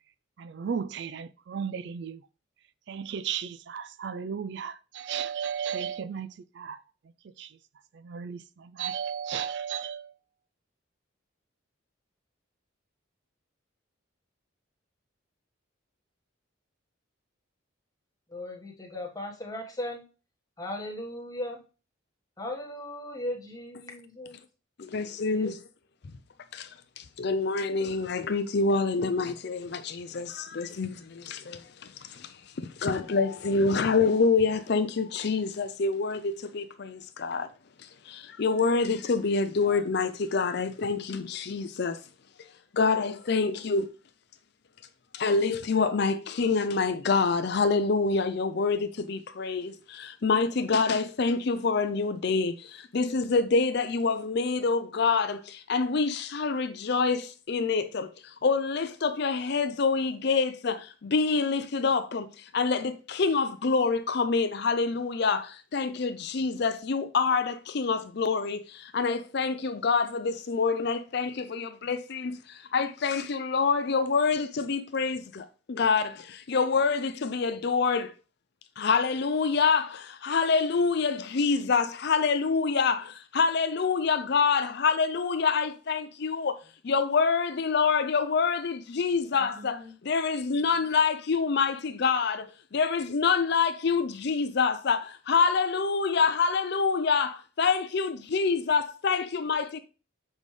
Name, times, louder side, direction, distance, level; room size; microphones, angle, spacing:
voice 1, 0.4-2.2 2.9-6.8 7.4-7.5 8.0-10.1, right 7 dB, 55° right, 0.3 m, -34 dB
voice 2, 18.3-20.0 20.6-21.6 22.4-24.4 25.3-25.6 89.3-89.9, left 1 dB, 15° left, 1.4 m, -37 dB
voice 3, 24.8-25.6 26.5-26.7 27.0-37.5 37.8-42.0 42.7-43.9 45.1-78.1 78.8-86.6 86.8-99.8, left 4 dB, 55° left, 0.5 m, -26 dB
7.2 x 5.3 x 3.2 m
head